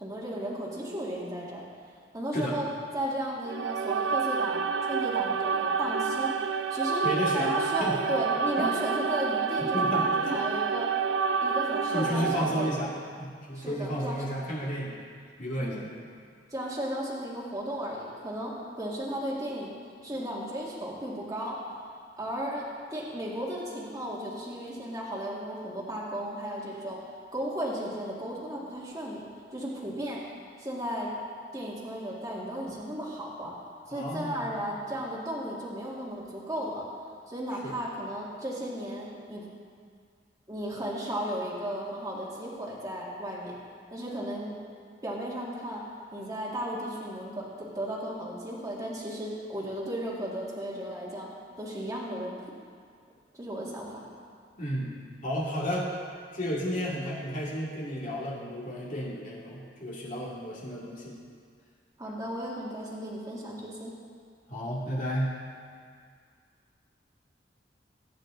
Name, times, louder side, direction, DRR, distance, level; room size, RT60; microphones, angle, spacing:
voice 1, 0.0-1.6 2.1-2.7 2.9-6.3 6.7-7.0 7.3-10.9 11.4-12.7 13.5-14.2 15.6-15.8 16.5-18.5 18.8-19.7 20.0-21.6 22.2-22.6 22.9-27.0 27.3-29.3 29.5-30.2 30.6-31.1 31.5-33.5 33.9-36.8 37.3-39.4 40.5-43.5 43.9-44.6 45.0-45.8 46.1-51.3 51.6-52.4 53.3-54.0 62.0-63.9, equal, 20° right, -6 dB, 2.0 m, -35 dB
sound 1, 3.5-12.9, right 5 dB, 85° right, 0.5 m, -28 dB
voice 2, 7.0-7.5 7.8-8.0 8.6-8.7 9.7-10.4 11.9-12.9 13.2-15.0 15.4-15.9 33.9-34.6 37.6-37.8 54.6-55.0 55.2-55.9 56.3-61.2 64.5-65.4, equal, 50° left, -5 dB, 2.6 m, -32 dB
21.0 x 9.4 x 3.9 m, 2.1 s
head